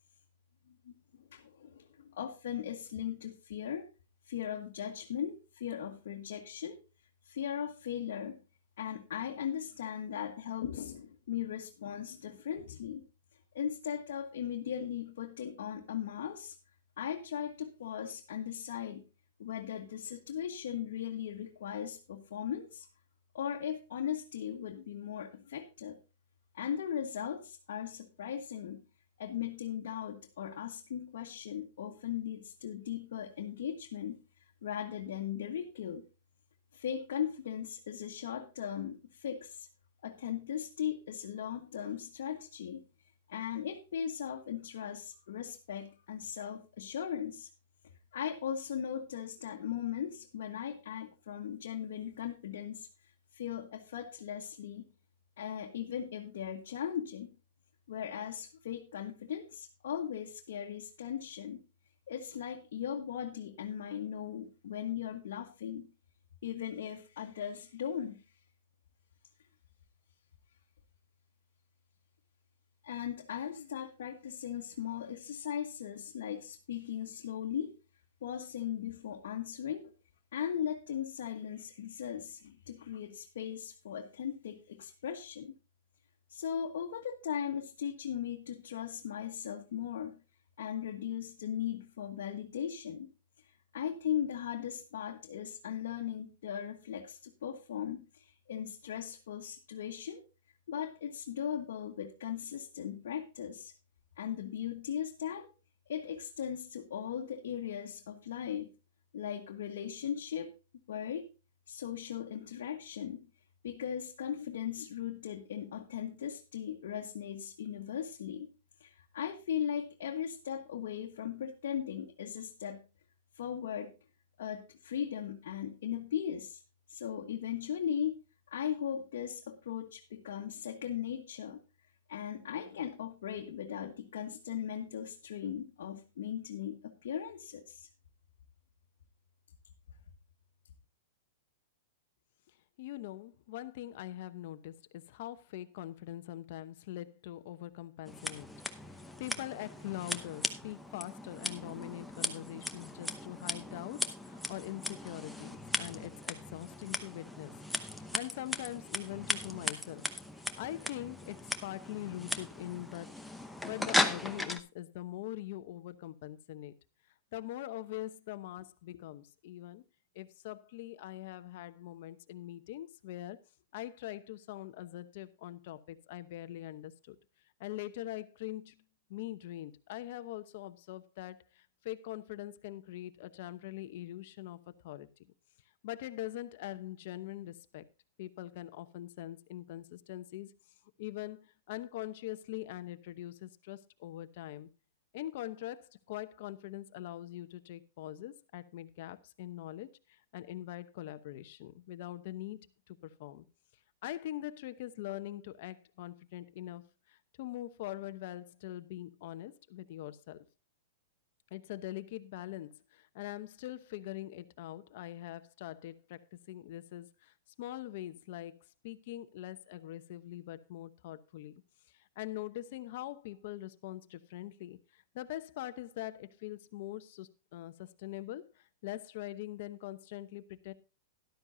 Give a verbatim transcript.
often is linked to fear fear of judgment, fear of rejection, fear of failure, and I understand that helps me respond differently. Instead of immediately putting on a mask, I try to pause and decide whether the situation really requires performance or if honesty would be more effective. And the results are surprising. Admitting doubt or asking questions often leads to deeper engagement rather than ridicule. Fake confidence is a short term fix, authenticity is a long term strategy, and it pays off in trust, respect, and self assurance. I also notice that moments when I act from genuine confidence feel effortlessly, uh, even if they're challenging, whereas fake confidence always carries tension. It's like your body and mind know when you're bluffing, even if others don't. And I'll start practicing small exercises like speaking slowly, pausing before answering, and letting silence exist to create space for authentic expression. So, over the time, it's teaching me to trust myself more and reduce the need for validation. I think the hardest part is unlearning the reflex to perform in stressful situations, but it's doable with consistent practice. And the beauty is that it extends to all the areas of life, like relationship, work, social interaction, because confidence rooted in authenticity resonates universally. I feel like every step away from pretending is a step forward uh, to freedom and inner peace. So eventually, I hope this approach becomes second nature and I can operate without the constant mental strain of maintaining appearances. You know, one thing I have noticed is how fake confidence sometimes led to overcompensation. People act louder, speak faster, and dominate conversations just to hide doubts or insecurities, and it's exhausting to witness, and sometimes even to do myself. I think it's partly rooted in that, but the irony is, is the more you overcompensate, the more obvious the mask becomes, even if subtly. I have had moments in meetings where I tried to sound assertive on topics I barely understood, and later I cringed, me drained. I have also observed that fake confidence can create a temporary illusion of authority, but it doesn't earn genuine respect. People can often sense inconsistencies, even unconsciously, and it reduces trust over time. In contrast, quiet confidence allows you to take pauses, admit gaps in knowledge, and invite collaboration without the need to perform. I think the trick is learning to act confident enough to move forward while still being honest with yourself. It's a delicate balance, and I'm still figuring it out. I have started practicing this as small ways like speaking less aggressively but more thoughtfully and noticing how people respond differently. The best part is that it feels more sus- uh, sustainable, less riding than constantly pretend.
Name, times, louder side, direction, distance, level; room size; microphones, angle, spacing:
voice 1, 0.7-3.9 4.3-6.8 7.2-8.4 8.8-13.1 13.5-16.5 17.0-19.1 19.4-22.9 23.3-26.0 26.5-28.8 29.2-34.2 34.6-36.0 36.7-39.7 40.0-42.8 43.3-47.5 48.1-52.9 53.3-54.9 55.4-57.3 57.9-61.6 62.1-65.9 66.4-68.2 72.8-77.7 78.2-79.9 80.3-85.5 86.3-90.2 90.6-93.1 93.7-100.2 100.7-103.7 104.2-105.5 105.9-108.7 109.1-110.5 110.9-111.3 111.7-113.2 113.6-118.5 118.8-122.8 123.3-123.9 124.4-126.6 126.9-128.2 128.5-131.6 132.1-137.9, left 9 dB, 75° left, 1.3 m, -38 dB
voice 2, 142.8-148.5 148.9-157.5 157.8-160.1 160.6-163.1 163.6-166.7 167.3-169.8 170.1-173.4 173.7-177.2 177.6-178.7 179.1-185.1 185.8-187.8 188.2-190.5 191.0-194.7 195.1-203.4 204.0-206.8 207.1-210.4 211.5-221.6 221.9-224.8 225.1-230.7, left 14 dB, 55° left, 0.9 m, -43 dB
Scissors, 148.1-164.6, left 2 dB, 5° left, 0.8 m, -38 dB
12.5 x 11.5 x 2.7 m
hypercardioid pair, 145°, 0 cm